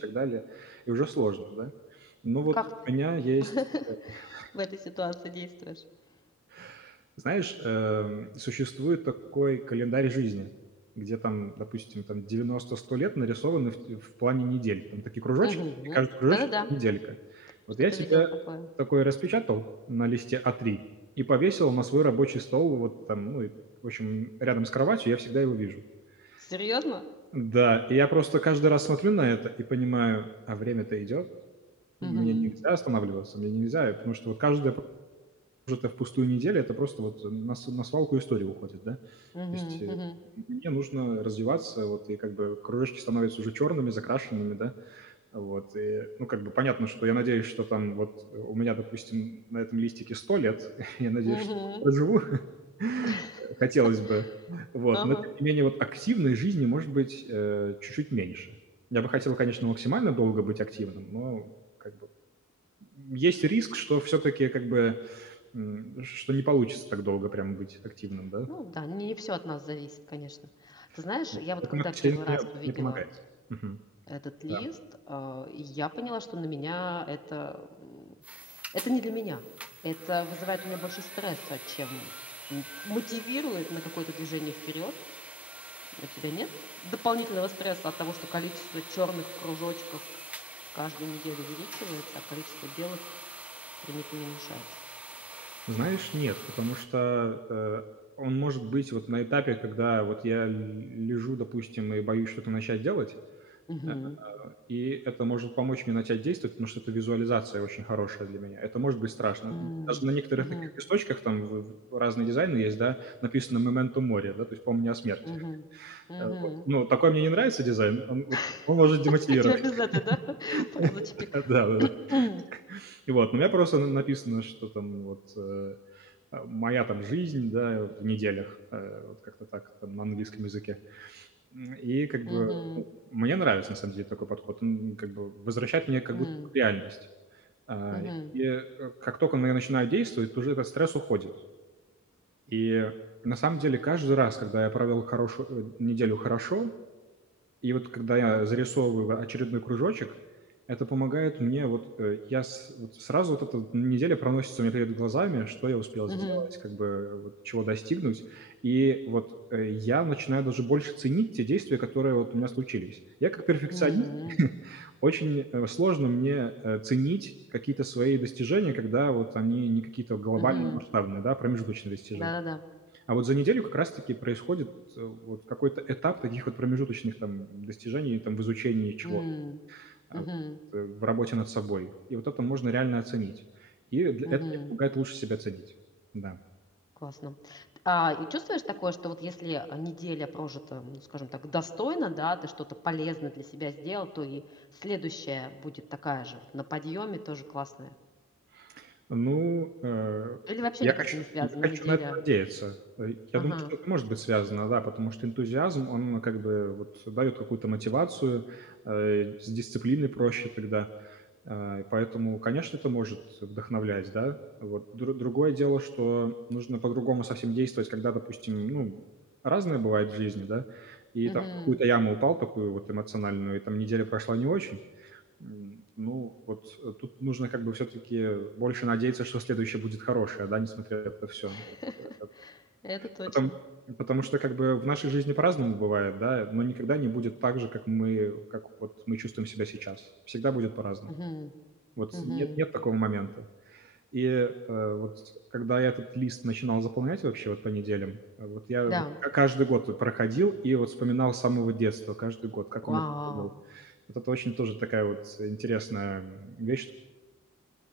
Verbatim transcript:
так далее, и уже сложно, да. Ну вот Как у меня есть, э в этой ситуации действуешь? знаешь, эм, существует такой календарь жизни, где там, допустим, там девяносто сто лет нарисованы в в плане недель. Там такие кружочки, и Мгм. каждый кружочек- Да-да-да. неделька. Вот я Что-то видела себе такое. такое распечатал на листе а три и повесил на свой рабочий стол вот там, ну и, в общем, рядом с кроватью, я всегда его вижу. Серьезно? Да, и я просто каждый раз смотрю на это и понимаю: а время-то идет, мне Мгм. нельзя останавливаться, мне нельзя, потому что вот каждая прожитая впустую неделя- это просто вот на с на свалку истории уходит, да. То есть, Мгм, э, мгм. мне нужно развиваться, вот, и как бы кружочки становятся уже черными, закрашенными, да. Вот, и, ну, как бы понятно, что я надеюсь, что там вот у меня, допустим, на этом листике сто лет, я надеюсь, что Мгм. проживу, хотелось бы. Вот, но тем Ага. не менее вот активной жизни может быть, э, чуть-чуть меньше. Я бы хотел, конечно, максимально долго быть активным, но как бы есть риск, что всё-таки как бы, м, что не получится так долго прям быть активным, да. Ну да, не всё от нас зависит, конечно. Ты знаешь, Вот, я вот поэтому когда это сильно первый раз не увидела помогает. Мгм. этот Да. лист, а, я поняла, что на меня это, м, это не для меня. Это вызывает у меня больше стресса, чем м мотивирует на какое-то движение вперед. У тебя нет дополнительного стресса от того, что количество черных кружочков каждую неделю увеличивается, а количество белых стремительно уменьшается? Знаешь, нет, потому что, э, он может быть вот на этапе, когда вот я л лежу, допустим, и боюсь что-то начать делать, э, Мгм. и это может помочь мне начать действовать, потому что это визуализация очень хорошая для меня. Это может быть страшно. Даже М, на некоторых таких мгм. листочках, там в в разные дизайны есть, да, написано "Memento mori", да, то есть "Помни о смерти". Мгм. Э, вот. Мгм. Ну, такой мне не нравится дизайн, он вот он может У тебя демотивировать. без этой, да, фразочки? Да-да-да. Вот, но у меня просто на написано, что там вот, э, а, моя там жизнь, да, в неделях, э, вот как-то так там на английском языке. М, и как бы, ну, Мгм. мне нравится на самом деле такой подход. Он как бы возвращает меня как будто бы М. в реальность. А, Мгм. и, э, как тока м я начинаю действовать, уже этот стресс уходит. И на самом деле каждый раз, когда я провел хорошую, э, неделю хорошо, и вот когда я зарисовываю очередной кружочек, это помогает мне вот, э, я с вот сразу вот эта неделя проносится у меня перед глазами, что я успел Мгм. сделать, как бы вот чего достигнуть. И вот, э, я начинаю даже больше ценить те действия, которые вот у меня случились. Я как перфекционист, М. очень, э, сложно мне, э, ценить какие-то свои достижения, когда вот они не какие-то глобальные, Мгм. масштабные, да, промежуточные достижения. Да-да-да. А вот за неделю как раз таки происходит, э, вот какой-то этап таких вот промежуточных там достижений там в изучении чего-то, М. а, вот, Мгм. э, в работе над собой. И вот это можно реально оценить. И дл это мне Мгм. помогает лучше себя ценить. Да. Классно. А, и чувствуешь такое, что вот если, а, неделя прожита, ну, скажем так, достойно, да, ты что-то полезное для себя сделал, то и следующая будет такая же, вот на подъеме, тоже классная? Ну, э, Или вообще я никак хочу не я связана хочу на это неделя? надеяться. Э, я думаю, что Ага. это может быть связано, да, потому что энтузиазм, он как бы вот даёт какую-то мотивацию, э, с дисциплиной проще тогда. А, и поэтому, конечно, это может вдохновлять, да. Вот. Др другое дело, что нужно по-другому совсем действовать, когда, допустим, ну, разное бывает в жизни, да, и там в Мгм. какую-то яму упал такую вот эмоциональную, и там неделя прошла не очень. М, ну, вот, э, тут нужно как бы всё-таки больше надеяться, что следующая будет хорошая, да, несмотря на это всё. Вот, э, Это потом точно. потому что как бы в нашей жизни по-разному бывает, да, но никогда не будет так же, как мы как вот мы чувствуем себя сейчас. Всегда будет по-разному. Мгм. Вот нет Мгм. нет такого момента. И, э, вот когда я этот лист начинал заполнять вообще вот по неделям, вот я вот Да. к каждый год проходил и вот вспоминал с самого детства, каждый год, как у меня проходил. Вау! Вот это очень тоже такая вот интересная, м, вещь.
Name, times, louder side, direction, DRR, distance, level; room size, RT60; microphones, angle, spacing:
voice 1, 0.0-2.6 2.9-3.5 3.9-4.0 4.3-4.5 6.5-7.0 7.2-10.5 11.0-15.6 15.9-16.4 16.7-17.0 17.3-18.3 18.8-20.8 21.2-23.5 23.8-25.8 26.2-26.5 27.3-31.3 32.0-34.8 35.7-40.0 40.5-51.5 51.8-52.4 52.8-58.5 58.9-61.5 63.0-68.5 70.9-71.1 71.7-73.1 73.5-73.8 74.5-74.6 95.2-97.8 98.2-103.1 103.5-103.6 103.9-110.5 110.9-115.2 115.7-118.4 118.7-119.6 120.5-120.9 121.3-122.3 122.7-129.2 129.5-131.3 131.5-136.3 136.5-137.0 137.7-141.3 142.5-142.9 143.2-146.7 147.6-150.1 150.7-172.3 173.1-179.2 179.7-180.2 180.7-184.4 184.7-185.6 186.1-186.4 198.5-200.4 200.8-200.9 201.4-203.6 203.8-214.4 214.6-219.0 219.4-231.6 232.0-232.1 233.3-233.5 234.0-241.1 242.0-245.1 245.5-253.0 253.3-256.9, right 4 dB, 50° right, 10 dB, 0.6 m, -29 dB
voice 2, 3.3-5.8 15.4-17.0 17.9-18.7 26.4-27.0 32.0-32.5 39.3-40.2 51.2-51.8 53.0-53.4 54.1-54.2 54.9-55.3 68.5-73.0 74.1-74.8 75.1-79.4 79.8-82.1 82.5-84.9 86.0-86.5 86.8-90.4 90.7-93.0 93.8-94.6 103.7-104.2 109.5-110.0 110.4-110.7 115.2-115.6 116.1-116.7 118.3-118.7 119.3-121.0 121.4-121.5 121.8-122.4 132.3-132.8 136.1-136.5 137.9-138.3 156.1-156.5 163.7-164.4 170.4-170.8 172.1-172.6 179.0-179.6 180.1-180.6 184.3-184.7 187.0-195.7 196.0-197.9 200.5-202.1 203.4-203.7 221.2-221.8 231.5-233.5 241.1-241.5 242.1-242.6 248.9-249.2 252.9-253.6, left 2 dB, 20° left, 12 dB, 1.0 m, -35 dB
sound 1, 78.2-96.8, right 2 dB, 5° right, 1.2 m, -44 dB
25.0 x 21.0 x 6.3 m, 1.3 s
head